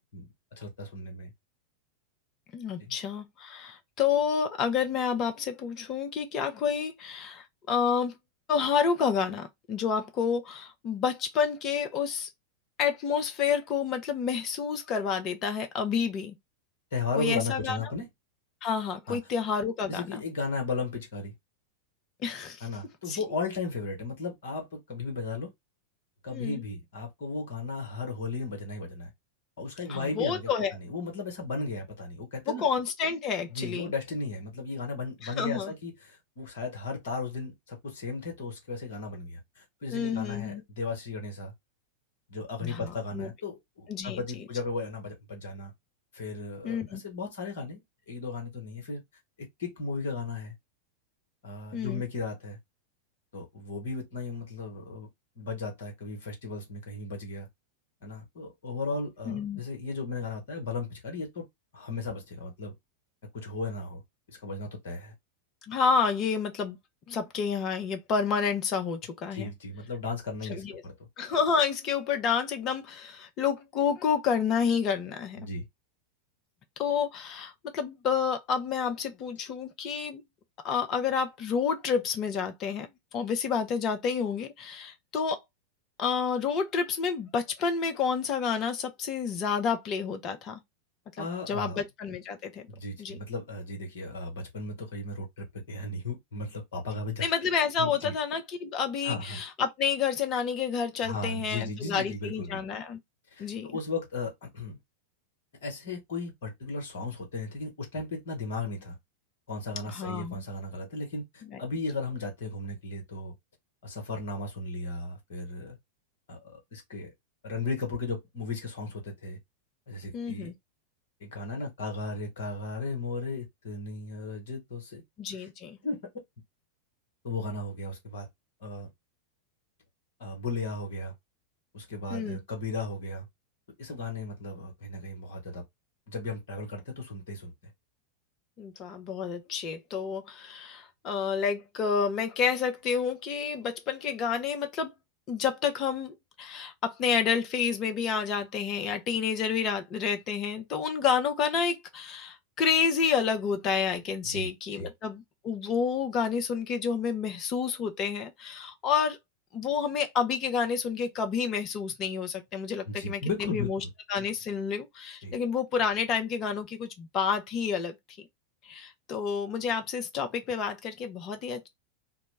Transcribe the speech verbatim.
हुँ, अच्छा लगता है सुनने में। जी। अच्छा, तो अगर मैं अब आपसे पूछूँ कि क्या कोई अ, त्योहारों का गाना जो आपको बचपन के उस एटमॉस्फेयर को मतलब महसूस करवा देता है अभी भी? त्योहारों कोई का गाना ऐसा पूछा ना गाना? आपने? हाँ, हाँ, हाँ, कोई त्योहारों का जैसे कि गाना। एक गाना है बलम पिचकारी, है ना? तो वो जी। ऑल टाइम फ़ेवरेट है मतलब आप कभी भी बजा लो, कभी हुँ, भी आपको वो गाना हर होली में बजना ही बजना है। और उसका एक हाँ, वाइब ही वो अलग है, तो है। पता नहीं, वो मतलब ऐसा बन गया है पता नहीं, वो कहते वो हैं ना कांस्टेंट है जी, एक्चुअली। वो डेस्टिनी है मतलब ये गाना बन बन हाँ, गया हाँ। ऐसा कि वो शायद हर तार उस दिन सब कुछ सेम थे तो उसकी वजह से गाना बन गया। फिर जैसे कि हुँ, गाना हुँ, है हुँ। देवाश्री गणेशा जो अग्निपथ हाँ, का गाना वो है, भी। तो जी, गणपति जी, पूजा जी। पे वो गाना बज बज जाना। फिर अ, हुँ, हुँ, ऐसे बहुत सारे गाने, एक दो गाने तो नहीं है। फिर एक किक मूवी का गाना है अ, हुँ, जुम्मे की रात है, तो वो भी उतना ही मतलब अ, बज जाता है, कभी फेस्टिवल्स में कहीं बज गया, है ना? तो ओवरऑल अ, हुँ, जैसे ये जो मेरा गाना आता है बलम पिचकारी, ये तो हमेशा बजेगा मतलब चाहे कुछ हो या ना हो, इसका बजना तो तय है। हाँ, ये मतलब सबके यहाँ ये परमानेंट सा हो चुका जी, है। जी, मतलब डांस करना ही है इसके चलिए ऊपर तो। हाँ, इसके ऊपर डांस एकदम लोगों को करना ही करना है। जी। तो मतलब अ, अब मैं आपसे पूछूँ कि अ, अगर आप रोड ट्रिप्स में जाते हैं, ऑब्वियस सी बात है जाते ही होंगे, तो अ, रोड ट्रिप्स में बचपन में कौन-सा गाना सबसे ज़्यादा प्ले होता था? अ मतलब जब आप अ बचपन में जाते थे तो? जी, जी, जी। मतलब अ, जी देखिए अ, बचपन में तो कहीं मैं रोड ट्रिप पे गया नहीं हूँ, मतलब पापा का भी नहीं जाते मतलब ऐसा होता जी। था ना कि अभी हाँ, हाँ। अपने ही घर से नानी के घर चलते हाँ, जी, हैं, जी, तो जी, जी, गाड़ी जी, से ही बिल्कुल, जाना बिल्कुल। है। जी। तो उस वक़्त अ, ऐसे कोई पर्टिकुलर सॉन्ग्स होते नहीं थे कि उस टाइम पे इतना दिमाग नहीं था, कौन-सा गाना सही है, हाँ, कौन-सा गाना गलत है। लेकिन अभी राइट। अगर हम जाते हैं घूमने के लिए तो अ, सफ़रनामा सुन लिया, फिर अ अ, इसके रणबीर कपूर के जो मूवीज़ के सॉन्ग्स होते थे, जैसे हुँ, कि हुँ। एक गाना है ना कागा रे कागा रे मोरे इतनी अरज से जी, जी। तो वो गाना हो गया, उसके बाद अ अ, बुलिया हो गया, उसके बाद हुँ, कबीरा हो गया। तो ये सब गाने मतलब कहीं न कहीं बहुत ज़्यादा जब भी हम ट्रैवल करते हैं तो सुनते ही सुनते हैं। वाह! बहुत अच्छे। तो अ, लाइक मैं कह सकती हूँ कि बचपन के गाने मतलब जब तक हम अपने एडल्ट फेज़ में भी आ जाते हैं या टीनेजर भी रा रहते हैं, तो उन गानों का ना एक क्रेज़ ही अलग होता है आई कैन से जी, कि जी। मतलब वो गाने सुन के जो हमें महसूस होते हैं और वो हमें अभी के गाने सुन के कभी महसूस नहीं हो सकते। मुझे लगता है कि जी, मैं कितने बिल्कुल, भी बिल्कुल। इमोशनल गाने सुन लूँ, जी, लेकिन वो पुराने टाइम के गानों की कुछ बात ही अलग थी। तो मुझे आपसे इस टॉपिक पे बात करके बहुत ही अच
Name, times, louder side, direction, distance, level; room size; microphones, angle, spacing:
voice 1, 0.6-1.3 2.8-3.0 16.9-18.1 19.1-19.2 19.9-21.3 22.6-25.5 26.2-29.1 29.6-32.6 33.5-41.5 42.3-45.7 46.1-49.0 49.4-50.5 51.4-52.6 53.3-55.1 55.4-57.5 58.0-61.5 61.7-62.8 63.3-64.0 64.3-65.1 69.3-71.1 75.4-75.7 91.2-91.8 92.7-97.3 97.8-98.1 99.0-99.4 101.0-102.6 103.3-104.8 105.6-109.0 109.5-113.3 113.8-115.8 116.3-117.1 117.4-119.4 119.9-120.5 121.2-125.0 125.3-125.5 125.8-126.0 127.2-128.3 128.6-128.9 130.2-131.1 131.7-133.3 133.8-135.6 136.1-137.7 154.2-154.9 162.9-163.9 165.2-165.4, left 3 dB, 60° left, 1.0 m, -35 dB
voice 2, 2.5-8.1 8.5-12.3 12.8-16.3 17.2-17.8 18.6-20.2 22.2-22.6 23.1-23.2 26.3-26.6 29.9-30.7 32.5-33.9 35.2-35.7 39.9-40.6 42.6-43.3 43.9-44.2 46.6-47.0 51.7-52.0 59.3-59.6 65.7-66.8 67.1-69.5 70.5-70.7 71.2-75.4 76.8-80.2 80.6-82.9 83.1-85.4 86.0-90.6 91.2-92.7 93.0-93.2 97.2-103.0 103.4-103.7 109.9-110.4 111.5-111.6 120.1-120.5 125.2-125.8 132.1-132.4 138.6-144.9 145.3-159.2 159.5-163.8 164.1-168.3 168.6-171.7, left 6 dB, 35° left, 0.5 m, -29 dB
2.2 x 2.0 x 3.2 m
figure-of-eight pair, 90°, 0 cm